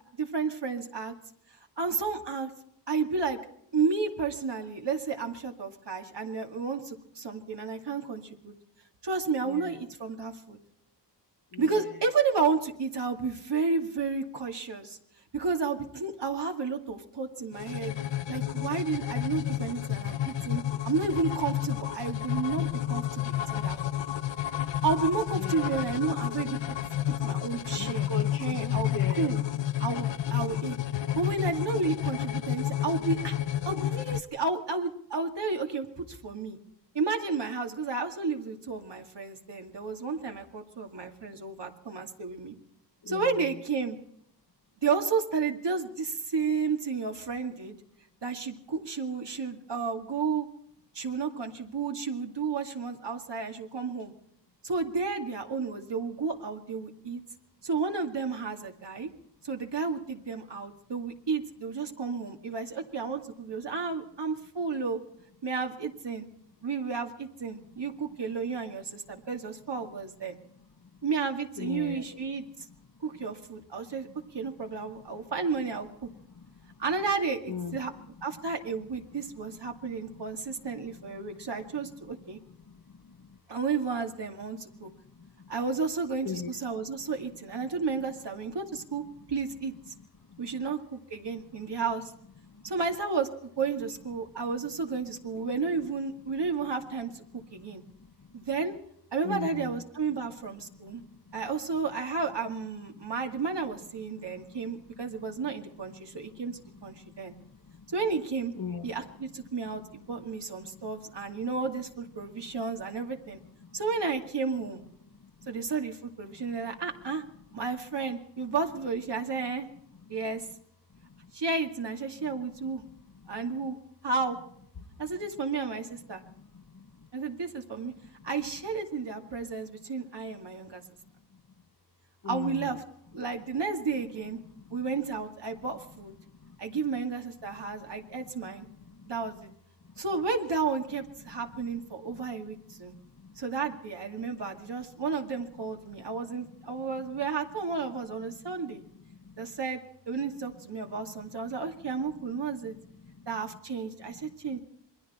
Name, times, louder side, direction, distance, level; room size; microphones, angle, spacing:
voice 1, 0.2-1.1 1.8-2.5 2.9-3.4 3.7-8.5 9.0-10.6 11.6-15.0 15.3-17.9 18.3-23.8 24.8-26.6 27.2-28.1 28.4-29.4 29.8-30.8 31.2-33.3 33.7-36.6 36.9-42.5 43.1-44.0 44.8-47.8 48.2-50.5 50.9-54.1 54.6-57.2 57.6-59.1 59.4-65.0 65.4-66.3 66.6-70.4 71.0-72.4 73.0-76.1 76.8-77.9 78.2-82.4 83.5-84.9 85.5-89.7 90.4-92.1 92.6-93.3 93.6-97.8 98.3-98.8 99.1-101.0 101.3-107.3 107.9-108.5 108.8-113.4 113.7-114.8 115.5-117.2 117.5-119.7 120.1-120.4 121.3-122.8 123.3-123.8 124.0-124.4 125.0-126.2 127.1-127.9 128.2-130.8 132.3-132.8 133.1-134.4 134.7-136.2 136.6-138.7 139.1-139.5 140.0-142.9 143.4-148.8 149.4-149.8 150.1-152.8 153.3-154.6, right 4 dB, 70° right, 2.3 m, -32 dB
voice 2, 9.4-9.8 11.5-12.1 25.3-26.0 27.7-29.4 43.0-43.6 71.6-72.3 76.4-76.5 77.5-78.4 79.5-79.6 80.2-80.3 80.6-81.1 86.2-86.5 91.6-91.7 99.2-99.8 105.4-105.5 106.6-107.0 108.6-109.2 110.8-110.9 113.4-113.7 122.2-122.4 123.4-123.5 126.2-126.8 132.2-132.8 134.7-134.8 136.4-136.5 138.4-138.5 139.4-139.5 141.2-141.3 141.6-141.7 142.1-142.2 143.2-143.3 147.2-147.3 148.3-148.4 150.8-151.1 152.6-152.7 153.5-153.6 154.0-154.1 154.5-154.6, left 5 dB, 50° left, 1.4 m, -40 dB
sound 1, 17.5-34.2, left 12 dB, 85° left, 0.7 m, -31 dB
27.5 x 21.5 x 4.4 m
wide cardioid pair, 65°, 43 cm